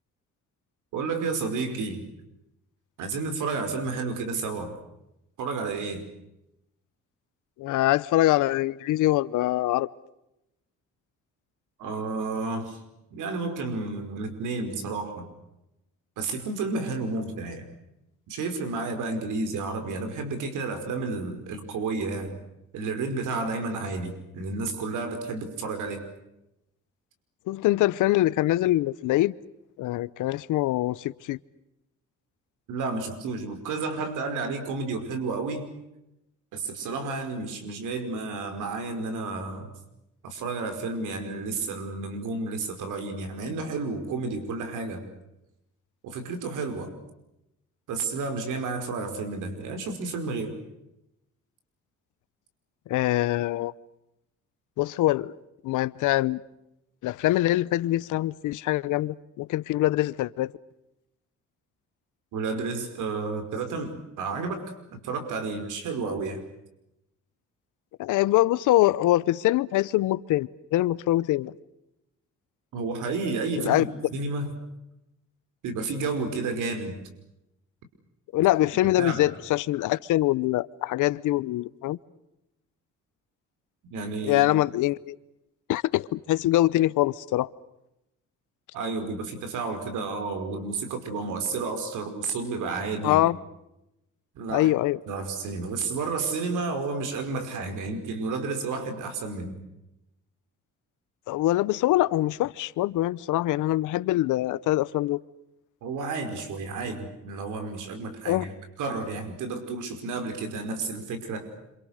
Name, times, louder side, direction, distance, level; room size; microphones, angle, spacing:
voice 1, 0.9-2.1 3.0-4.8 5.4-6.1 11.8-12.8 13.1-15.3 16.2-17.6 18.3-22.4 22.7-26.1 32.7-35.7 36.5-39.7 40.2-45.1 46.0-46.9 47.9-50.6 62.3-64.6 64.9-66.4 72.7-73.9 74.1-74.5 75.6-77.0 78.8-79.3 83.9-84.5 88.7-93.2 94.4-94.7 95.1-99.6 105.8-111.5, right 3 dB, 85° right, 5.2 m, -31 dB
voice 2, 7.6-9.9 27.5-29.3 29.8-31.4 52.9-53.7 54.8-55.3 55.6-56.4 57.0-60.5 68.0-71.5 73.6-73.8 78.3-82.0 84.2-85.1 85.7-87.5 93.0-93.4 94.5-95.0 101.3-105.2 108.3-108.5, left 15 dB, 90° left, 0.9 m, -24 dB
29.0 x 26.5 x 6.6 m
cardioid pair, 90°, 30 cm